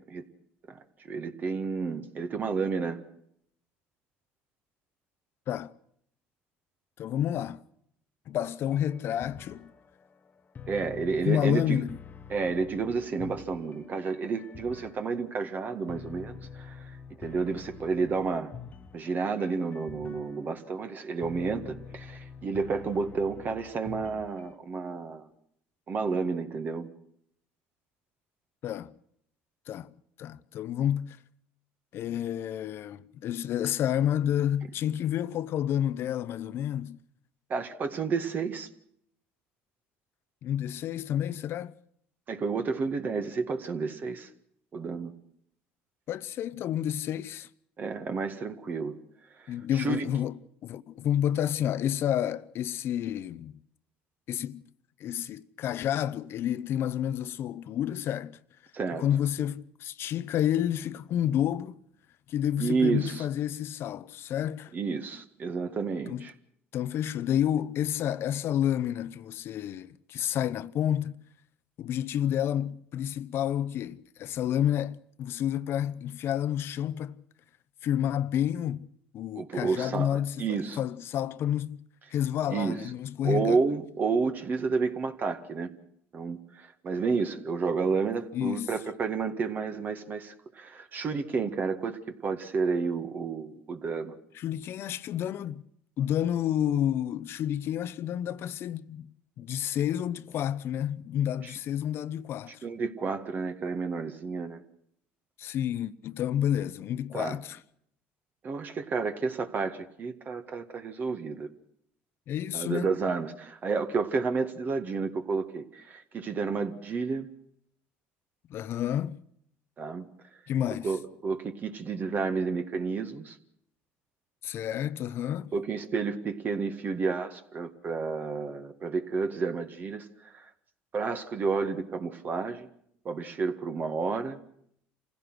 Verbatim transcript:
Retrátil. Ele tem, ele tem uma lâmina. Tá. Então vamos lá. Bastão retrátil É, ele, com ele, uma ele, é di- lâmina. é, ele é, digamos assim, não bastão, um cajado. Ele, digamos assim, o tamanho de um cajado, mais ou menos. Entendeu? Daí você pode, ele dá uma girada ali no, no, no- no bastão, ele, ele aumenta e ele aperta um botão, cara, e sai uma, uma, uma lâmina, entendeu? Tá, tá, tá. Então vamos. É, esse- essa arma da- tinha que ver qual que é o dano dela, mais ou menos. Cara, acho que pode ser um D seis. Um d seis também, será? É que o outro foi um D dez, esse aí pode ser um D seis, o dano. Pode ser, então, um d seis. É, é mais tranquilo. Eu vou- Shuriken. vou- vou- Vamos botar assim, ó. Essa, esse, esse, esse cajado, ele tem mais ou menos a sua altura, certo? E quando Certo. você estica ele, ele fica com um dobro, que daí você permite Isso, fazer esse salto, certo? isso, Então, exatamente. então fechou. Daí o, essa, essa lâmina que você que sai na ponta, o objetivo dela principal é o quê? Essa lâmina você usa para enfiar ela no chão para firmar bem o, O, o o cajado na hora de sa- se fa- de isso, fazer salto para não resvalar, né? isso. Não escorregar. Ou, ou utiliza também como ataque, né? Então, mas bem isso, eu jogo a lâmina Isso. para ele manter mais, mais, mais. Shuriken, cara, quanto que pode ser aí o, o, o dano? Shuriken, acho que o dano, o dano Shuriken, eu acho que o dano dá para ser de seis ou de quatro, né? Um dado de Acho, seis ou um dado de acho que quatro. um D quatro, né? Aquela é menorzinha, né? Sim, então beleza, um de Tá. quatro. Eu acho que, cara, aqui essa parte aqui tá, tá, tá resolvida. É Tá? isso, Da- né? Das armas. Aí, o que é o ferramentas de ladino que eu coloquei. Kit de armadilha, Aham. tá? Que Eu mais? colo- coloquei kit de desarmes e mecanismos. Certo, aham. Coloquei um espelho pequeno e fio de aço para ver cantos e armadilhas. Frasco de óleo de camuflagem, cobre cheiro por uma hora.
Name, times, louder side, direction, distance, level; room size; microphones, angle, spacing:
voice 1, 0.7-3.0 10.7-11.8 12.3-16.9 17.2-18.5 18.9-25.3 25.9-26.9 37.5-38.7 42.3-44.3 44.7-45.1 47.8-49.0 49.4-50.1 58.7-59.0 62.6-63.3 64.7-66.3 79.4-80.1 80.4-80.8 82.5-82.8 83.2-85.7 86.1-94.2 101.4-101.5 102.6-104.6 107.1-107.4 108.4-111.5 112.5-117.3 119.8-120.1 120.8-123.4 125.5-130.5 130.9-132.7 133.1-134.4, right 4 dB, 40° right, 1.8 m, -31 dB
voice 2, 7.0-7.6 8.3-9.7 11.2-12.0 28.6-29.0 29.7-29.9 30.2-31.2 31.9-37.0 40.4-41.7 46.1-47.5 49.5-53.5 54.3-54.6 55.0-58.4 59.0-61.8 62.3-64.7 66.1-66.3 66.7-71.1 71.8-77.1 77.8-78.9 79.1-81.8 82.1-83.6 88.3-88.7 94.3-95.6 96.0-99.1 99.4-102.6 105.4-107.6 112.3-112.9 118.5-119.2 120.5-120.9 124.4-125.5, left 10 dB, 55° left, 0.9 m, -30 dB
sound 1, 8.7-24.6, left 6 dB, 35° left, 1.1 m, -47 dB
27.5 x 16.0 x 6.3 m
supercardioid pair, 90°, 5 cm